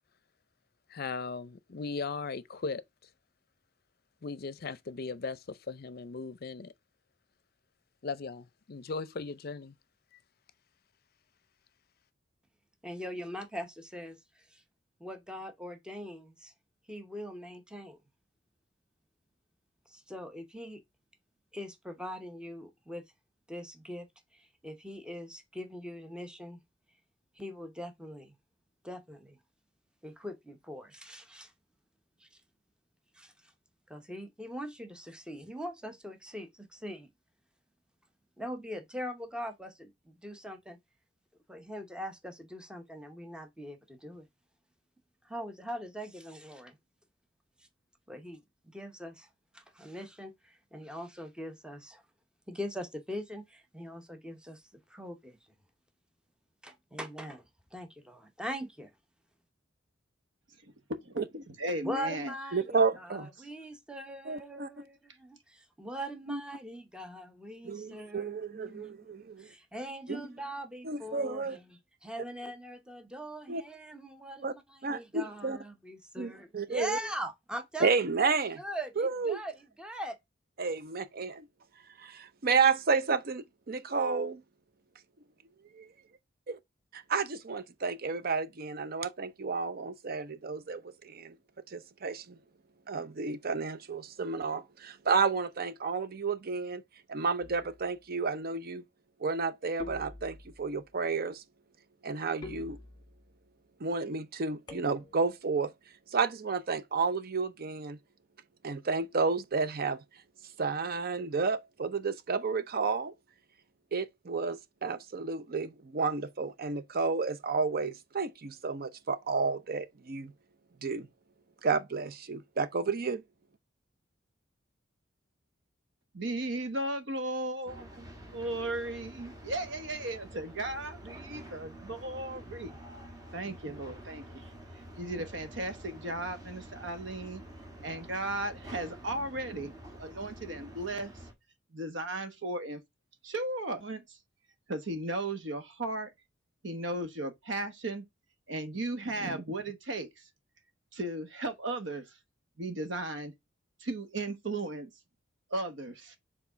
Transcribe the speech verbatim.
how we are equipped. We just have to be a vessel for him and move in it. Love y'all. Enjoy for your journey. And yo, yo, my pastor says, what God ordains, he will maintain. So if he is providing you with this gift, if he is giving you the mission, he will definitely, definitely equip you for it. Because he, he wants you to succeed. He wants us to exceed, succeed. That would be a terrible God for us to do something, for him to ask us to do something and we not be able to do it. How is how does that give him glory? But he gives us a mission, and he also gives us he gives us the vision, and he also gives us the provision. Amen. Thank you, Lord. Thank you. Amen. What a mighty God we serve. What a mighty God we serve. Angels bow before him. Heaven and earth adore him. What a mighty God we serve. Yeah, I'm telling Amen. you, he's good. He's good. He's good. Amen. May I say something, Nicole? I just want to thank everybody again. I know I thank you all on Saturday, those that was in participation of the financial seminar. But I want to thank all of you again. And Mama Deborah, thank you. I know you were not there, but I thank you for your prayers and how you wanted me to, you know, go forth. So I just want to thank all of you again and thank those that have signed up for the Discovery Call. It was absolutely wonderful. And Nicole, as always, thank you so much for all that you do. God bless you. Back over to you. Be the glory. Yeah, yeah, yeah, yeah. To God be the glory. Thank you, Lord. Thank you. You did a fantastic job, Minister Eileen. And God has already anointed and blessed, designed for insurance, because he knows your heart. He knows your passion. And you have what it takes to help others be designed to influence others.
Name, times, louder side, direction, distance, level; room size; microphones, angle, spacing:
voice 1, 0.9-2.8 4.2-6.7 8.0-9.7, left 4 dB, 55° left, 0.6 m, -37 dB
voice 2, 12.8-14.6 15.0-16.5 16.9-18.0 19.9-20.8 21.5-23.0 23.5-24.1 24.3-26.6 27.4-28.3 28.8-29.4 30.0-31.5 32.2-32.3 33.1-33.5 33.9-37.1 38.4-40.8 41.5-44.3 45.2-46.8 48.1-49.3 49.5-52.0 52.5-54.6 54.9-55.4 56.6-57.4 57.7-58.9 61.8-77.9 78.6-80.2, equal, 5° right, 0.8 m, -42 dB
voice 3, 60.6-62.3 126.1-132.8 133.3-134.4 135.0-137.4 137.8-141.1 141.7-142.8 143.2-144.0 144.7-146.1 146.6-148.0 148.5-150.1 150.9-152.0 152.6-153.3 153.8-154.9 155.5-156.2, right 1 dB, 70° right, 1.1 m, -36 dB
voice 4, 62.5-63.3 64.3-64.7 66.3-66.4 67.6-69.5 70.1-70.2 70.8-71.6 73.5-73.6 74.4-74.5 74.8-75.6 76.2-77.0 77.8-78.6 79.0-79.4 80.6-81.5 82.0-84.4 85.7-85.9 86.5-86.6 86.9-91.4 91.7-92.4 92.9-96.8 97.1-98.8 99.2-101.4 102.0-102.8 103.8-105.7 106.1-108.0 108.6-110.0 110.6-113.1 113.9-120.3 120.8-121.1 121.6-123.2, right 4 dB, 50° right, 0.6 m, -31 dB
sound 1, 97.4-97.9 99.8-100.7 102.4-103.4 104.7-105.4, left 2 dB, 20° left, 1.3 m, -47 dB
sound 2, 127.7-141.3, equal, 20° right, 1.4 m, -48 dB
4.8 x 3.7 x 5.5 m
head